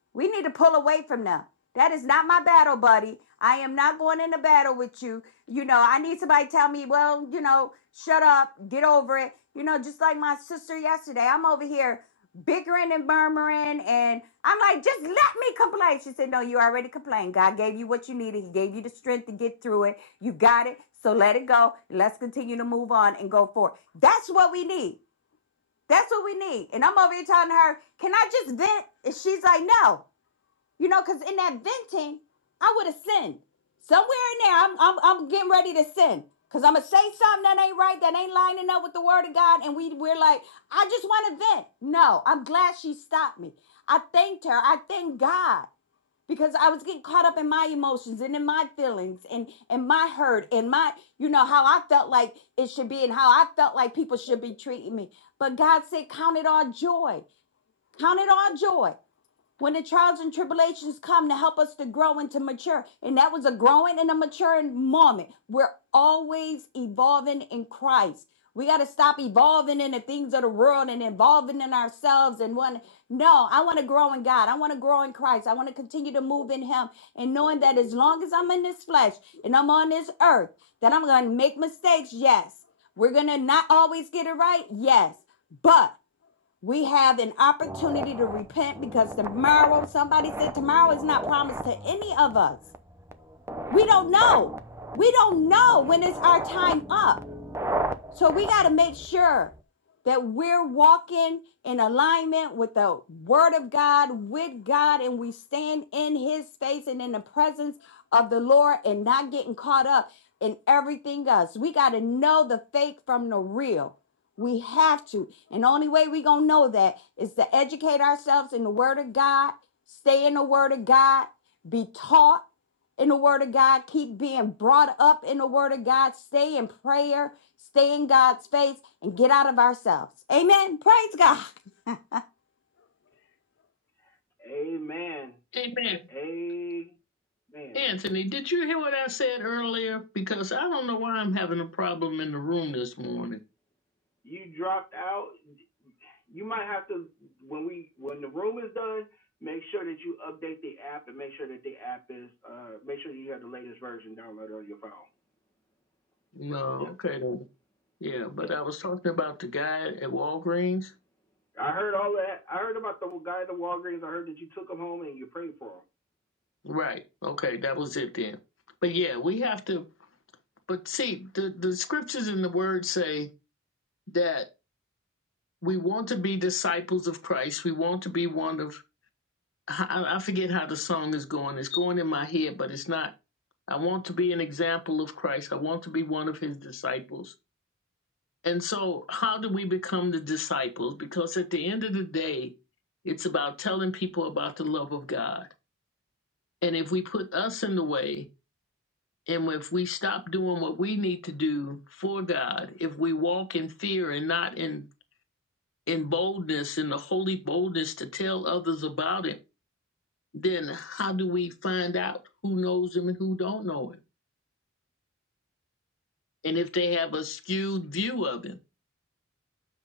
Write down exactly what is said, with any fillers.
We need to pull away from them. That is not my battle, buddy. I am not going into battle with you. You know, I need somebody to tell me, well, you know, shut up, get over it. You know, just like my sister yesterday, I'm over here bickering and murmuring, and I'm like, just let me complain. She said, no, you already complained. God gave you what you needed. He gave you the strength to get through it. You got it. So let it go. Let's continue to move on and go forward. That's what we need. That's what we need. And I'm over here telling her, can I just vent? And she's like, no. You know, because in that venting, I would have sinned. Somewhere in there, I'm, I'm, I'm getting ready to sin. Because I'm going to say something that ain't right, that ain't lining up with the word of God. And we, we're like, I just want to vent. No, I'm glad she stopped me. I thanked her. I thank God. Because I was getting caught up in my emotions and in my feelings and, and my hurt and my, you know, how I felt like it should be and how I felt like people should be treating me. But God said, count it all joy. Count it all joy. When the trials and tribulations come to help us to grow and to mature. And that was a growing and a maturing moment. We're always evolving in Christ. We got to stop evolving in the things of the world and evolving in ourselves. And one, no, I want to grow in God. I want to grow in Christ. I want to continue to move in Him. And knowing that as long as I'm in this flesh and I'm on this earth, that I'm going to make mistakes. Yes. We're going to not always get it right. Yes. But we have an opportunity to repent, because tomorrow, somebody said tomorrow is not promised to any of us. We don't know. We don't know when it's our time up. So we got to make sure that we're walking in alignment with the word of God, with God, and we stand in His face and in the presence of the Lord and not getting caught up in everything else. We got to know the fake from the real. We have to. And the only way we're going to know that is to educate ourselves in the word of God, stay in the word of God, be taught in the word of God, keep being brought up in the word of God, stay in prayer, stay in God's face, and get out of ourselves. Amen. Praise God. Amen. Amen. Amen. Anthony, did you hear what I said earlier? Because I don't know why I'm having a problem in the room this morning. You dropped out. You might have to, when we when the room is done, make sure that you update the app and make sure that the app is uh make sure you have the latest version downloaded on your phone. No, okay then. Yeah, but I was talking about the guy at Walgreens. I heard all that. I heard about the guy at the Walgreens. I heard that you took him home and you prayed for him. Right. Okay, that was it then. But yeah, we have to. But see, the the scriptures in the Word say that we want to be disciples of Christ. We want to be one of, I, I forget how the song is going. It's going in my head, but it's not. I want to be an example of Christ. I want to be one of His disciples. And so how do we become the disciples? Because at the end of the day, it's about telling people about the love of God. And if we put us in the way, and if we stop doing what we need to do for God, if we walk in fear and not in in boldness, in the holy boldness to tell others about it, then how do we find out who knows Him and who don't know Him? And if they have a skewed view of Him.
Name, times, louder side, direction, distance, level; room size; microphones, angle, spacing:
voice 1, 0.1-1.4 1.7-3.2 3.4-5.2 5.5-7.7 8.0-9.3 9.6-12.0 12.5-20.8 21.0-23.7 24.0-24.9 25.9-30.0 30.8-32.2 32.6-33.4 33.9-36.2 36.5-43.5 43.9-45.7 46.3-50.9 51.2-52.3 52.6-55.1 55.4-57.2 58.0-58.9 59.6-68.1 68.6-72.8 73.1-79.2 79.4-80.5 80.8-82.5 83.0-85.1 85.6-85.9 86.6-92.6 93.7-94.5 94.9-97.2 98.2-99.5 100.1-107.7 108.1-110.1 110.4-113.9 114.4-115.3 115.5-119.5 120.1-121.3 121.6-122.4 123.0-127.3 127.7-128.7 129.0-131.5 131.9-132.2, left 6 dB, 65° left, 0.4 m, -22 dB
sound 1, 87.6-99.6, right 1 dB, 15° right, 0.7 m, -34 dB
voice 2, 134.4-135.4 136.1-136.9 137.5-137.8 144.2-145.6 146.0-149.1 149.4-155.1 156.8-156.9 158.4-158.5 161.5-165.8, equal, 15° left, 1.7 m, -35 dB
voice 3, 135.5-136.0 137.7-143.4 156.3-157.4 158.0-160.9 166.6-168.4 168.8-169.8 170.7-173.3 174.1-174.4 175.6-178.8 179.7-183.1 183.7-187.3 188.4-192.5 193.0-195.5 196.6-198.3 199.3-204.9 205.9-209.4 210.3-214.0 216.4-218.6, left 3 dB, 85° left, 1.3 m, -29 dB
7.3 x 5.7 x 3.9 m
head